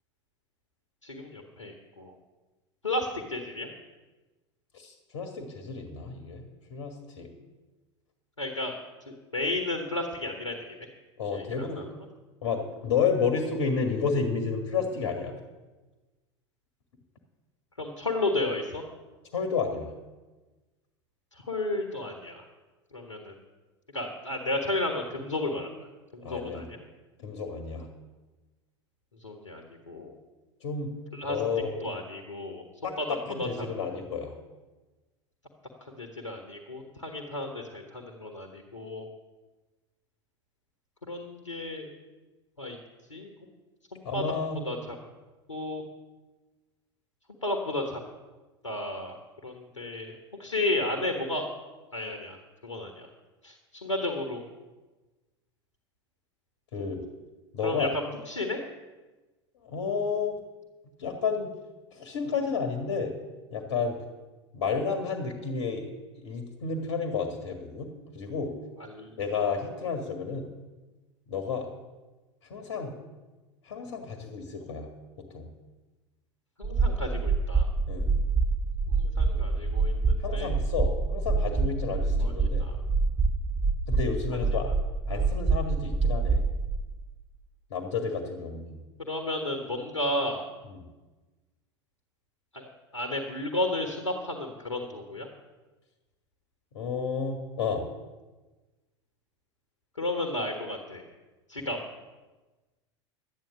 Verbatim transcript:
지금 옆에 있고. 플라스틱 재질이야? 플라스틱 재질이 있나, 이게? 플라스틱. 아, 그러니까 그 메인은 플라스틱이 아니란 얘기네. 어, 대부분 얘기한다는 건. 아마 너의 머릿속에 있는 이것의 이미지는 플라스틱이 아니야. 그럼 철로 되어 있어? 철도 아니야. 철도 아니야. 그러면은 그러니까 아, 내가 철이란 건 금속을 말한 거야. 금속은 아니야. 아니야? 금속 아니야. 금속이 아니고 좀, 어, 플라스틱도 아니고 딱딱한 손바닥보다 재질은 아닐 작고 거야. 딱딱한 재질은 아니고 타긴 타는데 잘 타는 건 아니고 그런 게 가 있지? 어? 아마, 손바닥보다 작고 손바닥보다 작다. 그런데 혹시 안에 뭐가 아니 아니야. 그건 아니야. 순간적으로 그, 그럼 너가, 약간 푹신해? 어, 약간, 푹신까지는 아닌데, 약간 말랑한 느낌이 있는 편인 것 같아, 대부분. 그리고 말 내가 힌트를 하나 주자면은, 너가 항상, 항상 가지고 있을 거야, 보통. 항상 가지고 있다. 응. 항상 가지고 항상 있는데 써. 항상 가지고 있지는 않을 수도 있는데. 거리다. 근데 요즘에는 또 하지만 안 쓰는 사람들도 있긴 하네. 남자들 같은 경우는. 그러면은 뭔가 음. 아- 안에 물건을 수납하는 그런 도구야? 어, 어, 그러면 나 알 것 같아. 지갑.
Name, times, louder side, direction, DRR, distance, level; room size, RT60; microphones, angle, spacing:
voice 1, 1.0-2.1 2.8-3.7 8.4-8.8 9.1-10.6 11.3-11.9 17.8-18.8 21.3-22.4 22.9-23.3 23.9-25.7 26.1-26.8 29.2-30.1 31.1-31.4 31.8-32.6 33.0-33.1 33.4-33.7 35.9-39.0 41.0-41.9 42.6-42.8 43.1-43.3 43.9-44.2 44.6-45.0 45.5-45.8 47.4-48.0 48.6-49.1 49.4-50.1 50.4-51.5 51.9-52.4 52.6-53.1 53.4-53.6 53.8-54.4 57.6-58.6 68.8-69.5 76.6-77.7 78.9-80.5 82.2-82.8 85.1-85.2 89.0-90.4 92.5-92.7 92.9-95.3 100.0-101.0 101.5-101.8, left 2 dB, 85° left, 3 dB, 1.5 m, -33 dB
voice 2, 4.7-6.4 6.7-7.3 11.2-11.8 12.4-15.3 19.3-19.9 26.2-26.7 27.2-27.9 30.6-30.9 31.3-31.9 32.8-34.3 44.0-44.6 56.7-57.0 57.5-57.9 59.6-60.4 61.0-61.5 61.9-63.1 63.5-63.9 64.5-65.9 66.2-67.9 68.2-68.5 69.2-70.5 71.3-71.7 72.5-72.9 73.6-74.9 75.3-75.5 77.9-78.1 80.2-82.6 83.9-84.7 85.1-86.4 87.7-88.8 90.7-90.8 96.7-97.8, left 5 dB, 60° left, 3 dB, 1.8 m, -31 dB
sound 1, 76.6-86.8, right 4 dB, 5° right, 2.1 m, -26 dB
12.5 x 9.3 x 7.1 m, 1.2 s
figure-of-eight pair, 85°, 15 cm